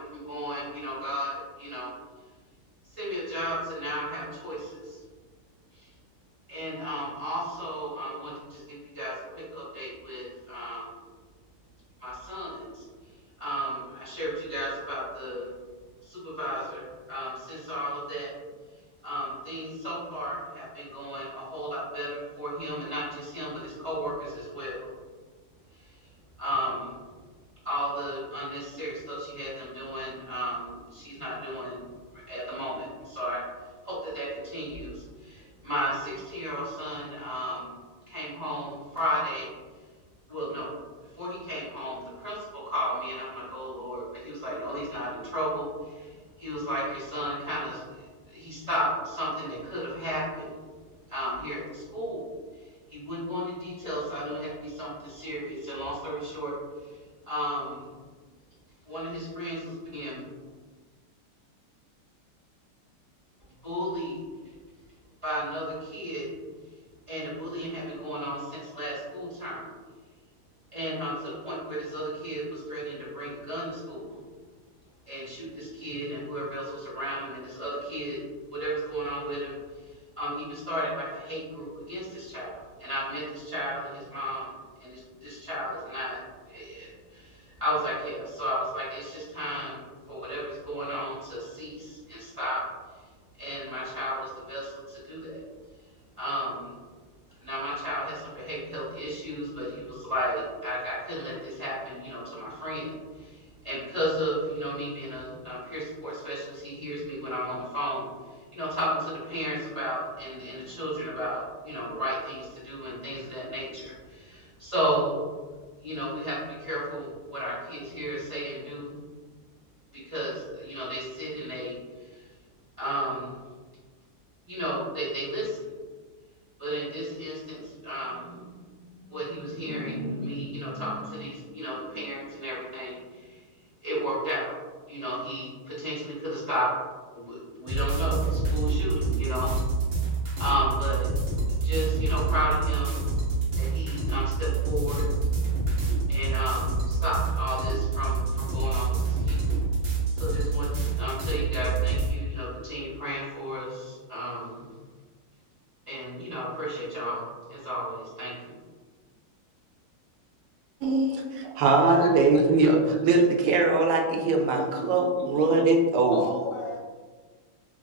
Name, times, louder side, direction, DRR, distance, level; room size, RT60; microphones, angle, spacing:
voice 1, 0.0-1.9 2.9-5.0 5.7-5.9 6.5-10.9 12.0-12.8 13.4-15.5 16.0-18.3 19.0-24.9 26.4-27.0 27.6-31.8 32.1-33.4 33.8-37.7 38.1-39.5 40.3-40.7 41.1-47.8 48.3-50.5 51.1-52.2 52.9-56.6 57.3-57.9 58.9-60.2 63.6-64.2 65.2-66.3 67.1-69.7 70.7-74.2 75.1-78.2 78.5-79.5 80.2-84.5 84.8-86.2 86.5-89.8 90.1-92.6 93.4-95.4 96.2-96.7 97.4-108.1 108.5-115.3 115.8-119.0 120.0-121.7 122.0-122.2 122.8-123.4 124.5-125.7 126.6-133.4 133.8-134.5 134.9-136.7 137.1-139.6 140.3-141.1 141.5-143.1 143.6-145.3 146.1-149.5 150.1-154.7 155.9-158.6, equal, 20° right, -10 dB, 0.9 m, -34 dB
sound 1, 137.7-152.1, right 3 dB, 70° right, 1.6 m, -27 dB
voice 2, 160.8-166.2, right 3 dB, 85° right, 2 dB, 1.5 m, -22 dB
voice 3, 164.5-164.9 165.3-165.5 166.1-166.8, left 4 dB, 80° left, -2 dB, 1.5 m, -34 dB
3.9 x 2.4 x 2.3 m, 1.4 s
omnidirectional pair, 2.4 m